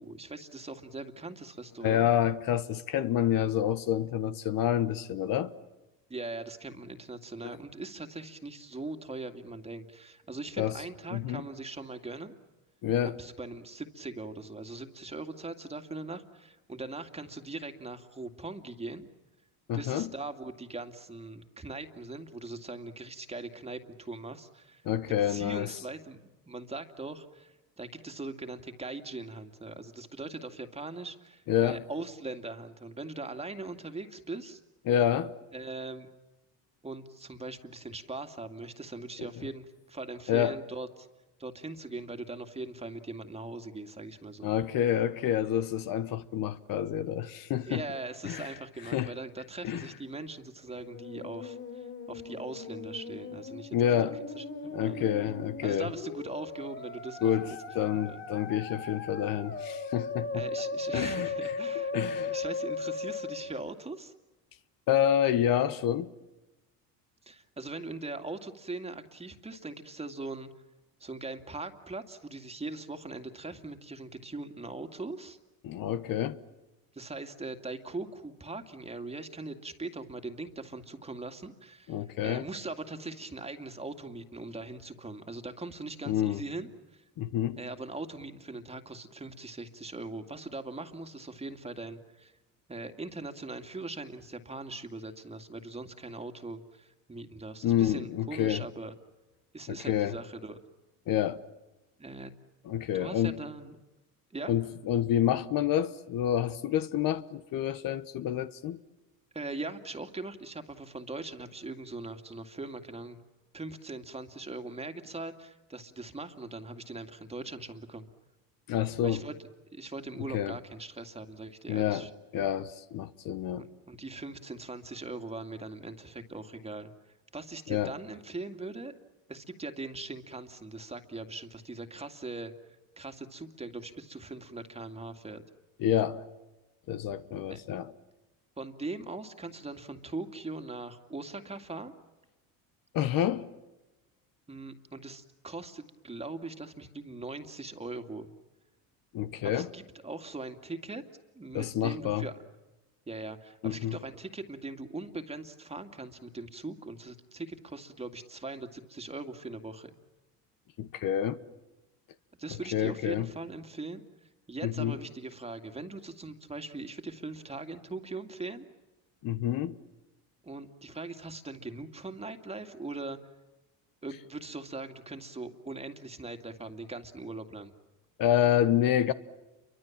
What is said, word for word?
Oh, ich weiß, das ist auch ein sehr bekanntes Restaurant. Ja, krass, das kennt man ja so auch so international ein bisschen, oder? Ja, ja, das kennt man international und ist tatsächlich nicht so teuer, wie man denkt. Also ich finde, Krass. einen Tag kann Mhm. man sich schon mal gönnen. Da Ja, bist du bei einem siebziger oder so. Also siebzig Euro zahlst du dafür eine Nacht. Und danach kannst du direkt nach Roppongi gehen. Das aha. ist da, wo die ganzen Kneipen sind, wo du sozusagen eine richtig geile Kneipentour machst. Okay, nice. Beziehungsweise, man sagt auch, da gibt es so sogenannte Gaijin-Hunter. Also das bedeutet auf Japanisch äh, Ja, Ausländer-Hunter. Und wenn du da alleine unterwegs bist, ja. ähm, und zum Beispiel ein bisschen Spaß haben möchtest, dann würde ich dir auf jeden Fall empfehlen, Ja. dort dorthin zu gehen, weil du dann auf jeden Fall mit jemandem nach Hause gehst, sage ich mal so. Okay, okay, also es ist einfach gemacht quasi, oder? Ja, es ist einfach gemacht, weil da, da treffen sich die Menschen sozusagen, die auf, auf die Ausländer stehen, also nicht jetzt auf die Ja, klassischen Japaner. okay, Also da okay. bist du gut aufgehoben, wenn du das Gut, machen willst, auf jeden dann, Fall. dann gehe ich auf jeden Fall dahin. Äh, ich, ich, ich weiß, interessierst du dich für Autos? Äh, ja, schon. Also wenn du in der Autoszene aktiv bist, dann gibt es da so einen, so einen geilen Parkplatz, wo die sich jedes Wochenende treffen mit ihren getunten Autos. Okay. Das heißt, äh, Daikoku Parking Area. Ich kann dir später auch mal den Link davon zukommen lassen. Äh, Okay. musst du aber tatsächlich ein eigenes Auto mieten, um da hinzukommen. Also da kommst du nicht ganz Hm. easy hin. Äh, Mhm. aber ein Auto mieten für einen Tag kostet fünfzig, sechzig Euro. Was du da aber machen musst, ist auf jeden Fall deinen äh, internationalen Führerschein ins Japanische übersetzen lassen, weil du sonst kein Auto mieten darfst. Das ist ein bisschen Hm. komisch, Okay. aber ist, ist halt die Okay. Sache dort. Ja. Äh, du Okay. hast ja Und, dann, ja? und, und wie macht man das? So, hast du das gemacht, den Führerschein zu übersetzen? Äh, ja, habe ich auch gemacht. Ich habe aber von Deutschland, habe ich irgend so einer, so einer Firma, keine Ahnung, fünfzehn, zwanzig Euro mehr gezahlt, dass die das machen und dann habe ich den einfach in Deutschland schon bekommen. Ach Weil ich so. wollte, ich wollte im Urlaub Okay. gar keinen Stress haben, sage ich dir ehrlich. Ja, ja, es macht Sinn, ja. Und, und die fünfzehn, zwanzig Euro waren mir dann im Endeffekt auch egal. Was ich dir dann Ja. empfehlen würde, es gibt ja den Shinkansen, das sagt dir ja bestimmt was, dieser krasse, krasse Zug, der glaube ich bis zu fünfhundert Kilometer pro Stunde fährt. Ja. Der sagt mir Äh, was, ja. Von dem aus kannst du dann von Tokio nach Osaka fahren. Aha. Mm, Und es kostet, glaube ich, lass mich lügen, neunzig Euro. Aber Okay. es gibt auch so ein Ticket, Das ist mit dem du machbar. für, ja, ja, aber es gibt auch Mhm. ein Ticket, mit dem du unbegrenzt fahren kannst mit dem Zug und das Ticket kostet, glaube ich, zweihundertsiebzig Euro für eine Woche. Okay. Das würde ich Okay, dir auf jeden okay. Fall empfehlen. Jetzt aber Mhm. wichtige Frage. Wenn du so zum, zum Beispiel, ich würde dir fünf Tage in Tokio empfehlen Mhm. und die Frage ist, hast du dann genug vom Nightlife oder äh, würdest du auch sagen, du könntest so unendlich Nightlife haben, den ganzen Urlaub lang? Äh, nee,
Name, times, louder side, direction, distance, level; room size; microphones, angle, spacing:
voice 1, 0.0-2.1 6.1-12.4 13.0-19.1 19.7-24.8 25.2-26.2 26.5-34.6 35.5-36.1 36.8-41.1 41.4-44.6 47.7-53.8 54.3-54.4 54.8-55.1 55.6-57.6 58.1-58.2 60.3-61.9 62.3-64.1 67.2-70.5 71.0-75.4 76.9-87.0 87.6-92.3 92.7-98.9 99.5-100.6 102.0-102.3 102.9-103.8 104.3-104.5 109.3-113.2 113.5-118.1 119.0-119.3 119.7-122.1 123.6-126.9 127.3-128.9 129.3-132.5 133.0-135.4 137.5-137.6 138.6-141.9 144.5-148.3 149.4-151.0 151.4-152.3 153.1-160.0 162.4-168.6 170.4-173.2 174.0-177.7, right 2 dB, 15° right, 2.3 m, -41 dB
voice 2, 1.8-5.5 7.4-7.6 10.6-10.8 11.1-11.4 12.8-13.1 19.7-20.1 24.8-25.7 31.5-31.8 34.9-35.3 40.3-40.6 44.4-47.8 48.2-48.5 48.9-49.1 49.6-49.9 53.7-54.2 54.7-55.9 57.2-60.5 60.9-61.5 61.9-62.3 64.9-66.1 75.6-76.4 81.9-82.4 86.0-86.4 87.2-87.6 97.6-98.6 99.7-100.1 101.1-101.4 102.6-103.4 104.5-108.8 118.7-119.2 120.3-120.5 121.7-122.1 122.3-123.7 127.7-127.9 135.8-136.2 136.9-137.9 142.9-143.5 149.1-149.7 151.5-152.3 153.6-154.0 160.8-161.4 162.7-163.3 164.6-165.0 169.2-169.8 178.2-179.1, left 11 dB, 55° left, 1.2 m, -28 dB
Musical instrument, 50.6-63.6, left 4 dB, 30° left, 4.5 m, -38 dB
29.5 x 24.5 x 7.4 m
supercardioid pair, 105°, 41 cm